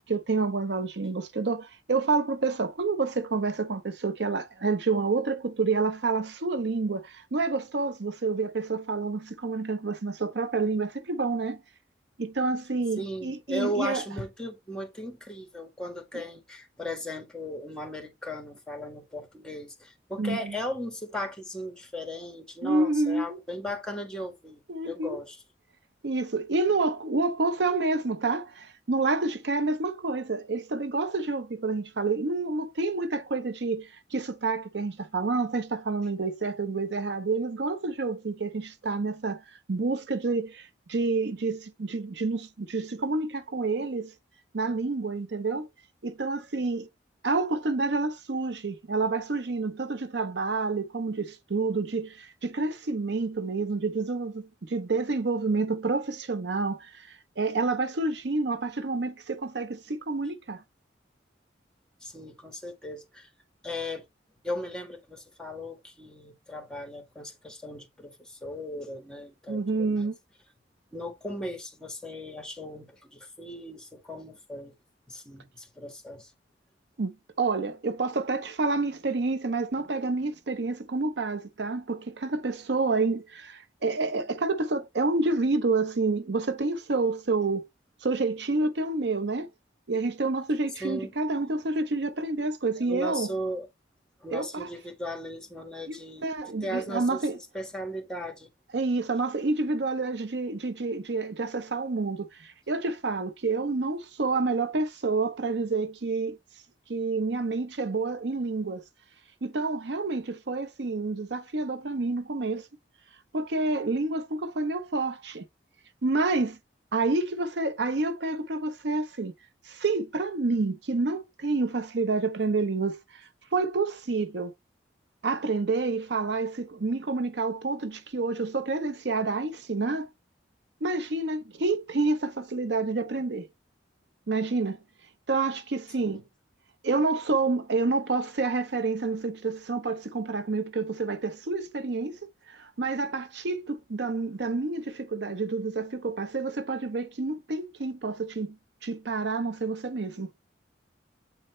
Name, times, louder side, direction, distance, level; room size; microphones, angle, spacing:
voice 1, 0.1-11.6 12.2-14.0 20.2-20.4 22.6-23.4 24.7-25.2 26.0-44.1 44.5-45.7 46.0-46.9 47.2-60.6 69.5-70.1 77.0-87.7 88.0-89.5 89.9-93.3 94.3-94.7 95.9-96.0 96.2-97.4 98.7-106.4 106.9-108.8 109.4-112.6 113.3-115.4 116.0-116.6 116.9-119.3 119.7-124.5 125.2-130.1 130.8-133.5 134.3-134.8 135.3-136.2 136.8-142.2 142.5-148.6 148.8-150.3, right 3 dB, 65° right, 0.7 m, -28 dB
voice 2, 13.0-25.4 62.0-63.3 63.6-64.1 64.4-70.1 70.9-74.7 75.1-76.3 90.8-91.1 92.8-93.7 94.2-96.3 96.6-98.5 136.0-136.2, equal, 5° left, 1.6 m, -37 dB
8.1 x 4.2 x 3.1 m
head